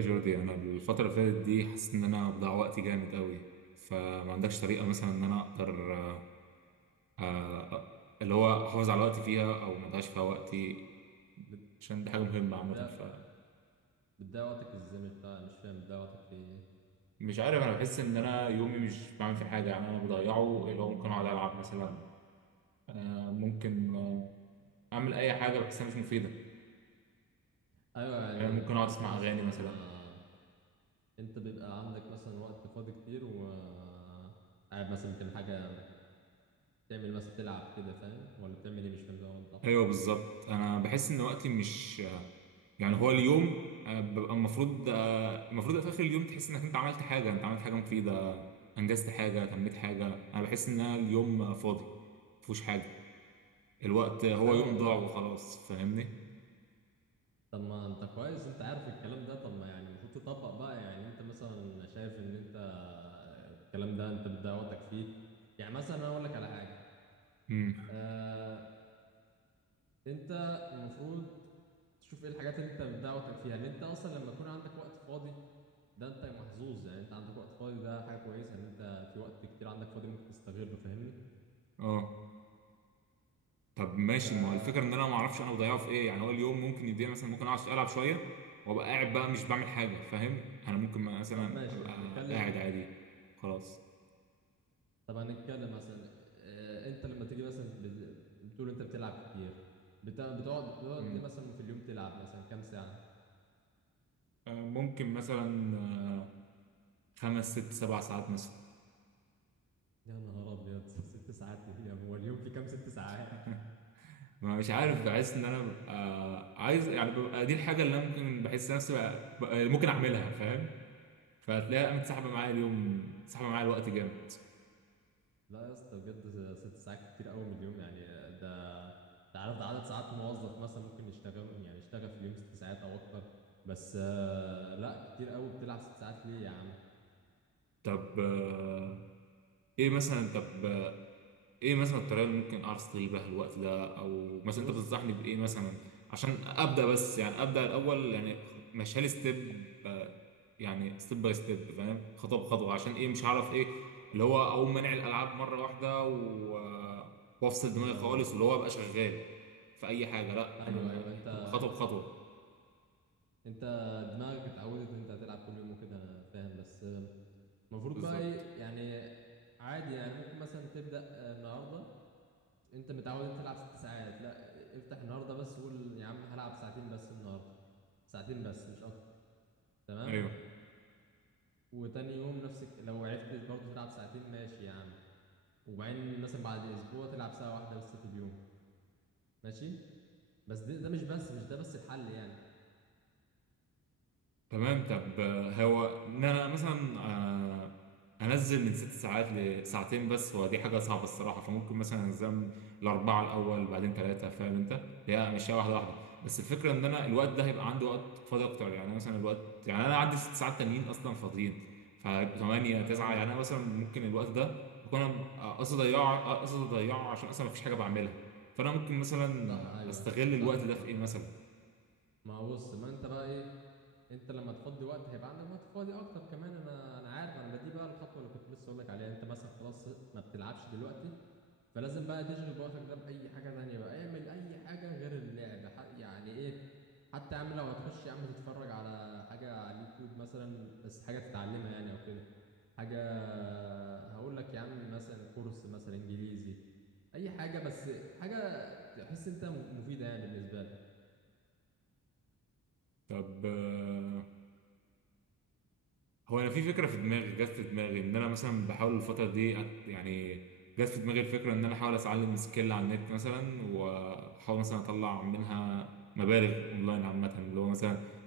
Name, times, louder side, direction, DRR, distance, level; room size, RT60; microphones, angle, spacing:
voice 1, 0.0-3.4 3.9-6.2 7.2-7.9 8.2-10.8 11.4-11.5 11.8-13.1 17.2-22.0 22.9-24.3 24.9-26.3 28.4-29.8 39.6-42.3 42.8-48.5 48.8-51.9 52.5-52.9 53.8-56.1 67.5-67.9 81.8-82.1 83.8-88.3 88.7-92.9 93.4-93.8 101.0-101.2 104.5-106.3 107.2-108.5 113.5-113.6 114.0-120.7 121.5-124.2 137.8-139.0 139.8-141.0 141.6-145.8 146.1-148.5 148.7-150.1 150.6-153.8 154.1-157.1 157.4-159.2 159.8-161.0 161.3-162.1 168.0-168.2 180.1-180.3 194.5-197.7 198.2-211.6 212.0-218.2 218.6-219.8 220.1-221.3 253.1-254.3 256.3-260.4 260.8-268.1, right 9 dB, 80° right, 11 dB, 0.7 m, -33 dB
voice 2, 12.6-13.0 14.2-16.6 27.9-30.2 31.2-34.3 34.7-36.0 36.9-39.6 54.5-55.0 57.5-65.1 65.6-66.7 67.9-68.6 70.0-71.3 72.0-75.4 76.0-79.3 79.6-81.2 84.2-84.7 91.4-92.5 95.1-96.1 96.3-99.6 100.0-103.0 110.1-113.3 125.5-128.9 129.3-133.3 133.6-136.7 144.6-144.9 157.7-158.3 160.6-161.7 163.4-167.1 167.7-169.1 169.6-171.9 172.7-177.4 178.1-178.9 179.9-180.2 181.7-185.0 185.7-188.4 189.4-189.8 190.5-192.4 212.8-213.2 219.5-220.1 220.4-220.9 222.2-223.5 224.1-231.1 231.7-236.6 237.1-242.2 242.8-246.5 247.1-250.7, right 5 dB, 50° right, 3 dB, 0.9 m, -43 dB
12.0 x 10.5 x 6.3 m, 2.1 s
wide cardioid pair, 130°, 33 cm